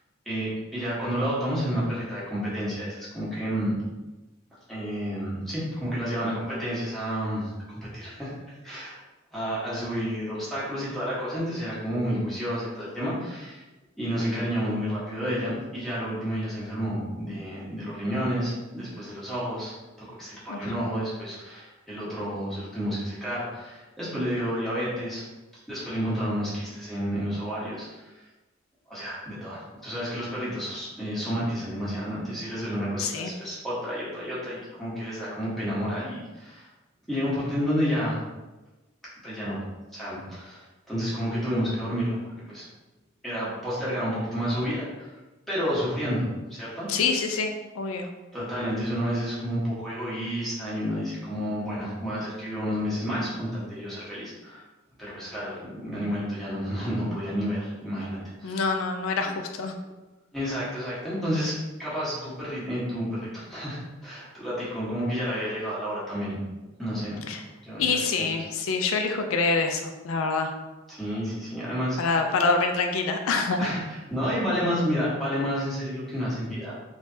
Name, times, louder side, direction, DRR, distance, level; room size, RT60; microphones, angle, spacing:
voice 1, 0.2-3.7 4.7-7.5 7.8-8.3 8.6-9.0 9.3-13.6 14.0-19.7 20.1-25.2 25.7-28.0 28.9-36.7 37.1-38.2 39.2-39.6 39.9-42.6 43.2-45.1 45.5-46.9 48.3-54.6 55.0-58.6 60.3-66.4 66.8-67.3 67.6-68.3 70.9-72.1 73.6-76.7, equal, ahead, -10 dB, 1.2 m, -30 dB
voice 2, 33.0-33.3 46.9-48.1 58.4-59.7 67.3-67.4 67.8-70.5 72.0-73.8, left 4 dB, 85° left, 5 dB, 0.4 m, -26 dB
3.3 x 3.2 x 2.7 m, 1.1 s
head